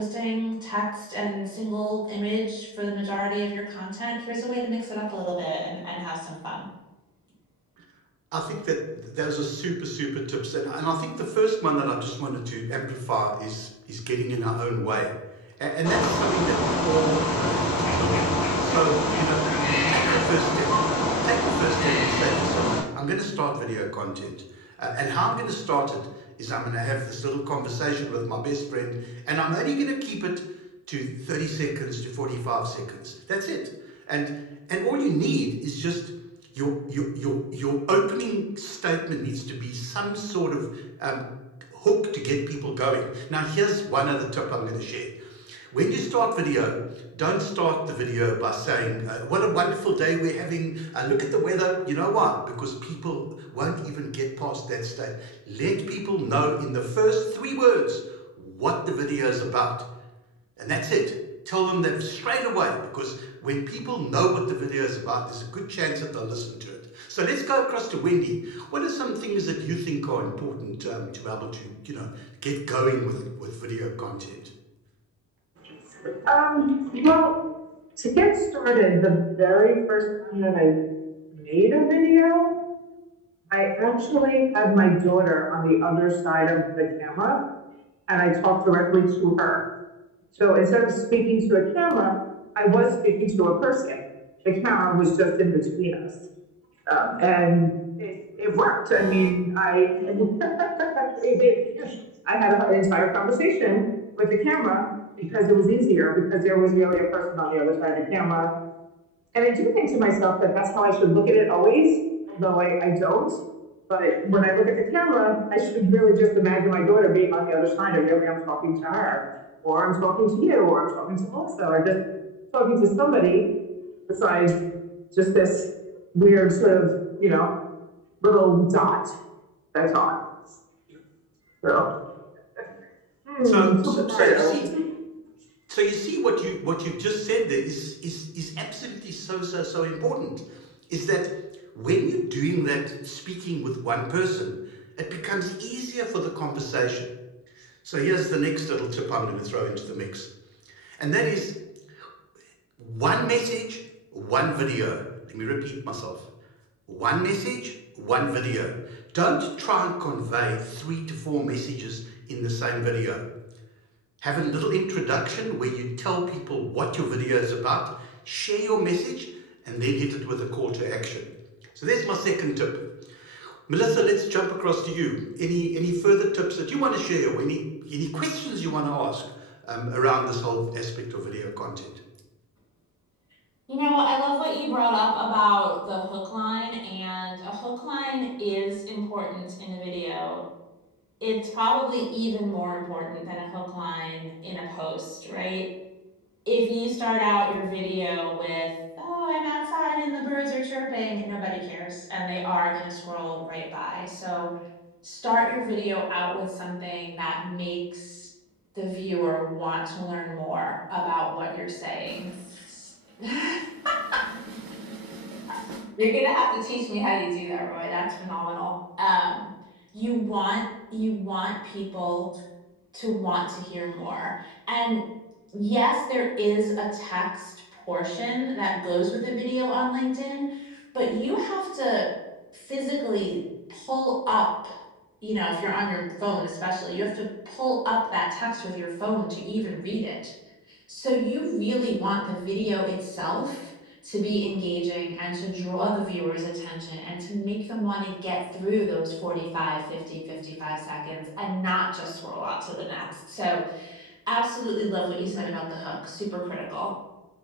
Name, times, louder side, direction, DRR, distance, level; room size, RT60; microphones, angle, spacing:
voice 1, 0.0-6.7 183.7-190.4 191.2-195.6 196.5-198.7 199.0-204.5 205.0-208.3 208.7-212.9 213.2-214.2 215.5-215.6 216.0-219.5 219.9-220.6 220.9-222.3 222.9-225.0 225.5-232.1 232.5-233.4 233.7-234.8 235.2-240.3 240.7-256.9, equal, 10° right, -7 dB, 1.1 m, -28 dB
voice 2, 8.3-15.1 15.6-20.7 21.2-30.6 30.9-33.6 34.1-34.4 34.7-36.0 36.5-41.2 41.7-59.7 60.6-61.1 61.5-74.5 98.9-99.3 133.5-134.7 135.7-141.3 141.8-147.1 147.6-150.3 150.7-151.5 151.9-152.1 152.8-153.8 154.1-156.2 156.9-163.2 164.2-171.2 171.8-172.7 173.1-181.9 212.1-212.4 214.6-215.8 242.1-242.2 255.1-255.4, right 3 dB, 80° right, 3 dB, 0.6 m, -27 dB
Wild animals, 15.8-22.8, left 1 dB, 75° left, 0.8 m, -24 dB
voice 3, 75.6-77.3 78.0-80.8 81.3-82.5 83.5-87.4 88.1-89.6 90.4-92.2 92.6-94.0 94.4-96.0 96.9-97.7 98.0-102.0 102.3-103.9 104.2-104.9 105.2-108.5 109.3-111.9 112.3-113.4 113.9-119.2 119.6-122.0 122.5-123.4 124.2-124.5 125.2-125.6 126.1-126.9 127.2-127.5 128.2-129.0 129.7-130.1 131.6-131.8 132.6-132.7 133.3-134.8, right 2 dB, 40° right, 2 dB, 0.6 m, -21 dB
4.2 x 2.5 x 2.4 m, 1.0 s
wide cardioid pair, 135°, 35 cm